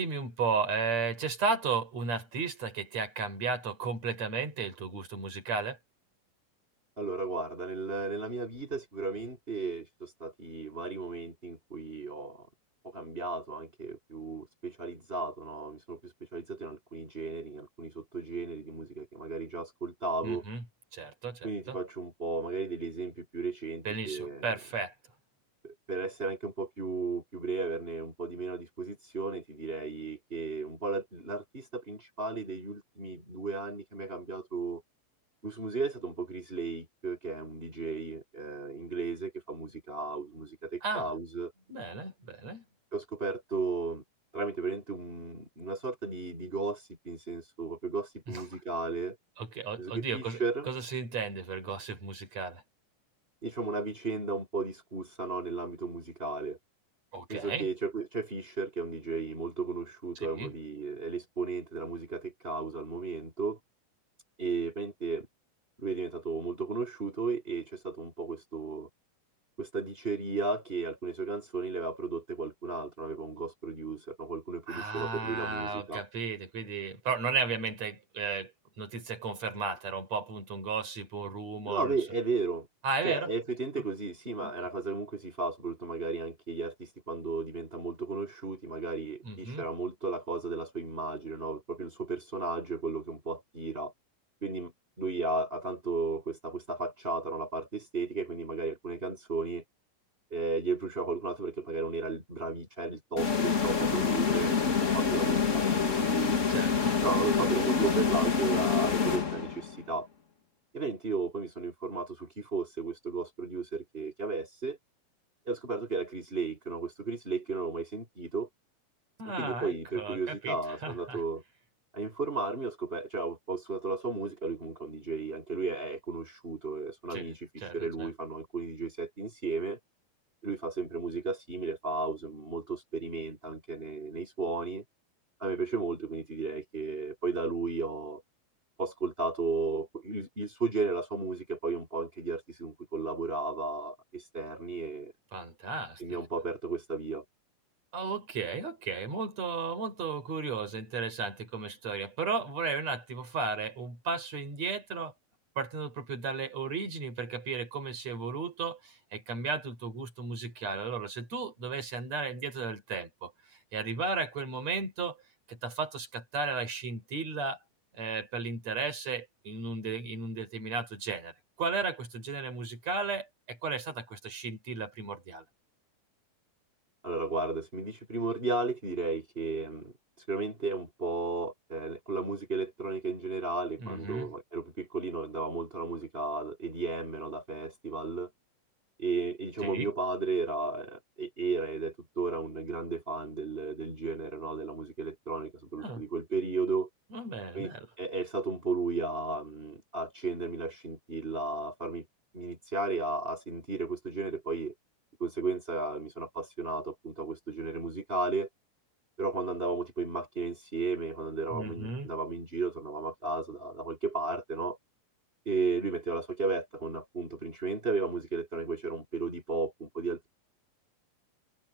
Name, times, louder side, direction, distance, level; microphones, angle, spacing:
voice 1, 0.0-5.8 20.2-20.6 20.9-21.8 23.9-24.9 40.8-41.1 41.7-42.6 48.3-48.5 49.4-52.6 57.1-57.7 60.2-60.5 74.7-78.5 78.8-82.0 82.8-83.3 84.4-84.5 89.2-89.7 106.5-107.0 119.2-120.6 120.8-121.2 127.1-128.1 145.3-146.2 147.9-155.1 155.6-163.3 163.7-165.2 165.5-167.6 167.9-171.3 171.6-175.4 183.8-184.3 189.6-189.9 195.8-196.0 197.1-197.8 211.5-212.1, right 4 dB, 50° right, 6.9 m, -34 dB
voice 2, 7.0-12.4 12.8-20.4 21.4-24.5 25.6-34.8 35.4-41.5 42.9-44.0 44.3-49.2 49.8-50.7 53.4-56.6 57.3-63.6 64.4-65.3 65.8-68.9 69.6-76.0 81.6-82.7 83.0-93.9 94.4-94.7 95.0-99.6 100.3-106.3 107.0-110.1 110.7-114.8 115.5-118.5 119.3-121.4 121.9-129.8 130.4-134.8 135.4-138.2 138.8-145.1 146.0-147.2 177.0-188.3 189.0-196.9 197.5-202.1 202.3-204.7 205.2-208.5 209.2-214.8 215.5-220.3, right 3 dB, 15° right, 6.2 m, -34 dB
sound 1, 103.2-109.8, left 5 dB, 35° left, 1.4 m, -27 dB
omnidirectional pair, 3.9 m